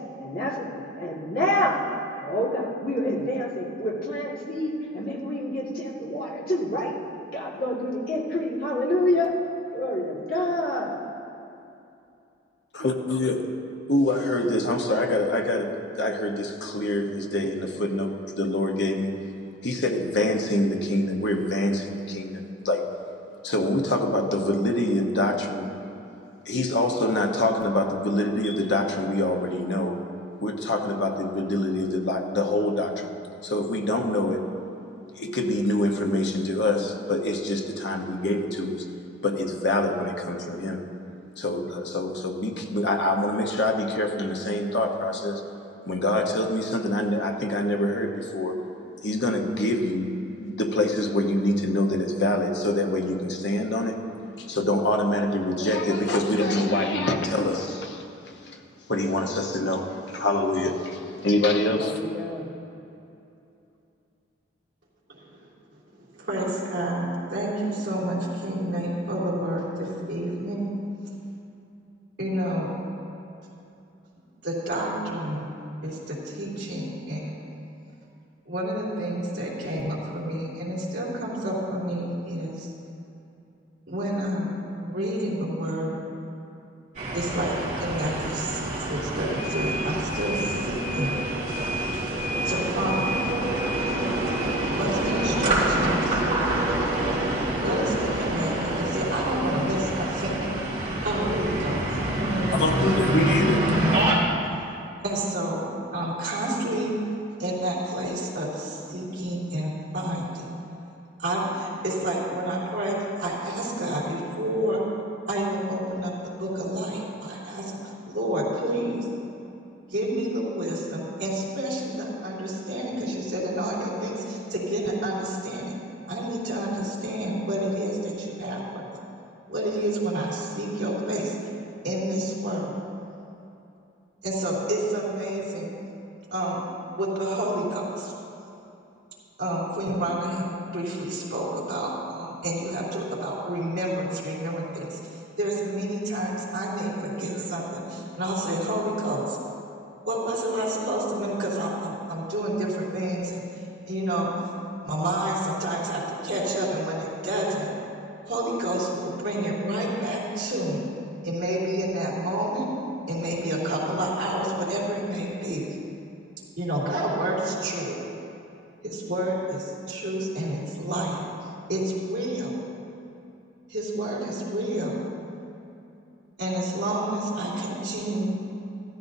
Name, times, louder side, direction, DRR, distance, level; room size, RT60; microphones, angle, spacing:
voice 1, 0.2-0.7 1.0-1.8 2.2-6.9 7.3-9.3 9.7-11.0 61.5-62.4, left 1 dB, 50° left, -4 dB, 2.0 m, -27 dB
voice 2, 12.7-13.5 13.9-19.1 19.6-22.8 23.4-25.7 26.5-30.0 30.4-33.1 33.4-34.4 35.1-38.9 39.2-40.8 41.4-45.4 45.9-48.6 49.0-50.1 50.4-54.0 54.4-58.6 58.9-62.0 102.5-103.7, left 1 dB, 70° left, 3 dB, 1.0 m, -25 dB
voice 3, 66.1-70.7 72.2-72.7 74.4-75.6 75.8-77.4 78.5-82.7 83.9-84.5 84.8-86.0 87.1-91.1 92.4-93.1 94.7-96.2 97.6-100.5 101.0-103.2 105.0-105.6 105.9-107.0 107.4-110.5 111.2-114.8 115.3-117.7 118.1-119.0 119.9-125.7 126.1-128.8 129.5-131.3 131.8-132.7 134.2-135.7 136.3-136.6 137.0-138.1 139.4-145.0 145.4-149.4 150.0-153.4 153.9-154.3 154.8-157.7 158.3-160.8 161.2-162.7 163.1-165.6 166.6-168.0 168.8-171.2 171.7-172.6 173.7-175.0 176.4-178.4, right 1 dB, 70° right, -7 dB, 3.2 m, -29 dB
sound 1, 86.9-104.2, right 1 dB, 40° right, 2.4 m, -27 dB
15.5 x 13.5 x 2.7 m, 2.7 s
head